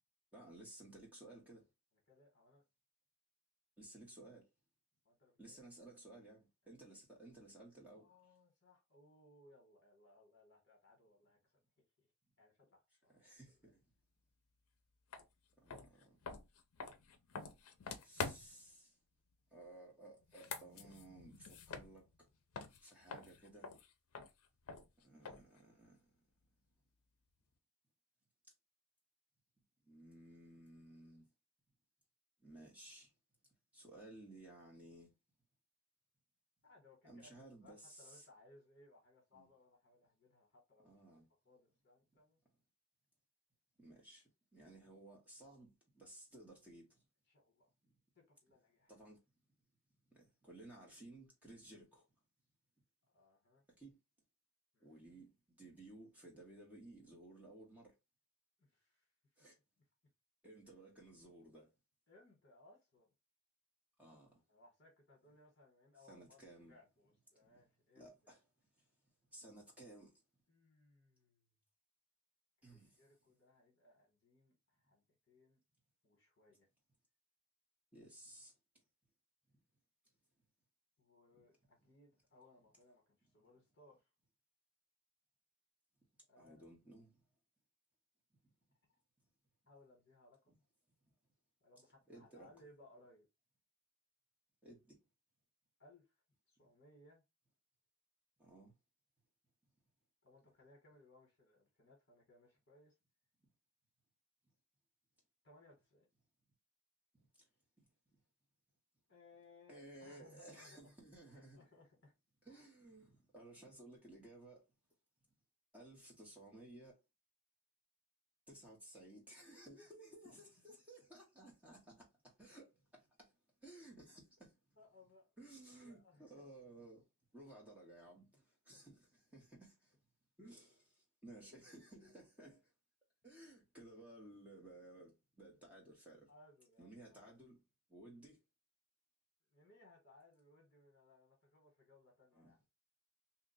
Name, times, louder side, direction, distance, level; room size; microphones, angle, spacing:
voice 1, 0.3-1.7 3.8-4.5 5.4-8.1 13.1-13.8 15.6-16.2 18.0-19.0 19.5-22.3 22.8-23.7 25.0-26.0 29.8-31.3 32.4-33.1 33.7-35.1 37.0-38.3 39.3-39.5 40.8-41.3 43.8-47.1 48.9-49.2 50.1-52.1 53.8-54.0 54.8-57.9 59.4-59.6 60.4-61.7 64.0-64.4 66.1-66.7 67.9-68.4 68.8-68.9 69.3-70.2 72.6-73.0 77.9-78.6 86.4-87.2 92.1-92.5 94.6-95.0 98.4-98.7 107.4-107.5 109.7-111.6 112.4-114.7 115.7-117.0 118.5-123.3 123.6-124.6 125.4-127.0 127.3-130.0 130.4-132.7 133.2-136.3 136.8-137.6 137.9-138.4 142.3-142.5, right 1 dB, 5° right, 1.2 m, -57 dB
voice 2, 2.1-2.6 5.0-5.6 6.6-6.8 7.9-12.1 12.4-13.2 13.6-13.7 36.6-41.0 41.4-42.4 47.3-47.7 48.1-48.9 53.1-53.6 54.7-55.2 58.6-59.1 62.1-63.1 64.5-68.1 70.5-71.6 72.6-75.6 76.0-76.7 81.0-84.1 86.3-86.7 89.7-90.6 91.6-93.3 95.8-97.2 100.2-102.9 105.4-106.1 109.1-110.9 111.3-112.1 112.5-112.7 119.4-120.5 124.7-125.3 125.8-126.5 128.7-128.8 136.3-137.3 139.5-142.6, left 2 dB, 50° left, 1.2 m, -66 dB
sound 1, 15.1-15.2 15.7-18.7 20.2-22.3 22.5-25.6, left 4 dB, 75° left, 0.5 m, -47 dB
2.9 x 2.4 x 4.0 m
head